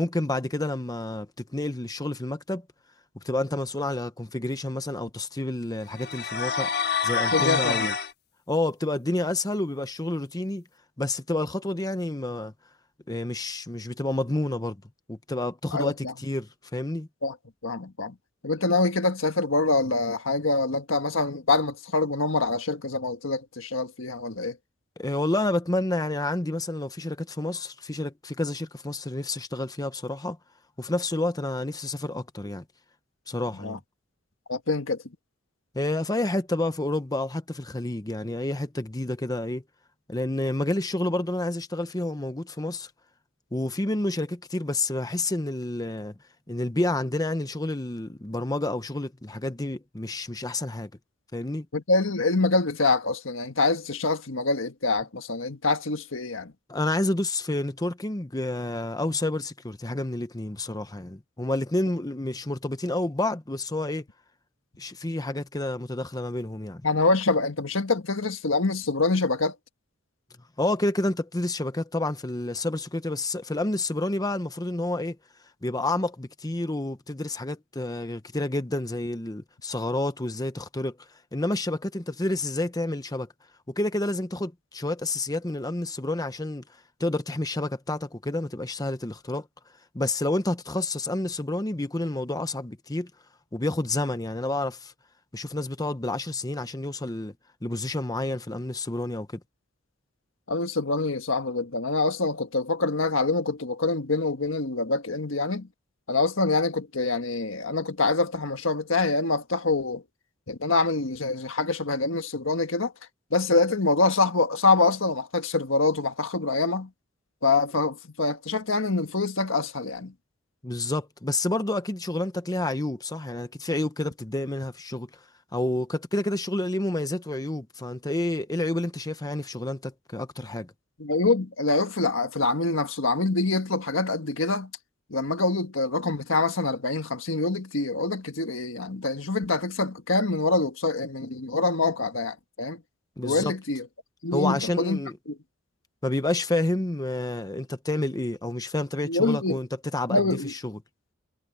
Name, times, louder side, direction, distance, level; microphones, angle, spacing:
voice 1, 0.0-2.6 3.2-6.7 7.0-7.9 8.5-10.6 11.0-12.5 13.1-14.8 15.1-17.1 25.0-30.4 30.8-32.6 33.3-33.8 35.7-39.6 40.1-42.9 43.5-46.1 46.5-50.9 51.3-51.7 56.7-64.0 64.8-66.8 70.6-75.2 75.6-83.3 83.7-86.6 87.0-89.5 89.9-93.1 93.5-94.9 95.3-97.3 97.6-99.4 120.6-125.1 125.5-130.7 143.2-143.5 144.3-145.1 146.0-149.7 149.9-150.8, left 2 dB, 20° left, 0.9 m, -29 dB
sound 1, 5.9-8.1, left 6 dB, 55° left, 1.4 m, -26 dB
voice 2, 7.3-7.9 15.7-16.1 17.2-17.4 17.6-18.1 18.4-24.6 33.6-33.8 34.5-35.0 51.7-56.5 66.8-69.5 100.5-105.7 106.1-110.0 110.5-112.9 113.3-116.9 117.4-120.1 131.0-134.7 135.1-142.8 143.2-143.8 144.2-145.0 145.3-145.4 149.1-149.6 150.1-150.5, left 3 dB, 75° left, 1.5 m, -25 dB
head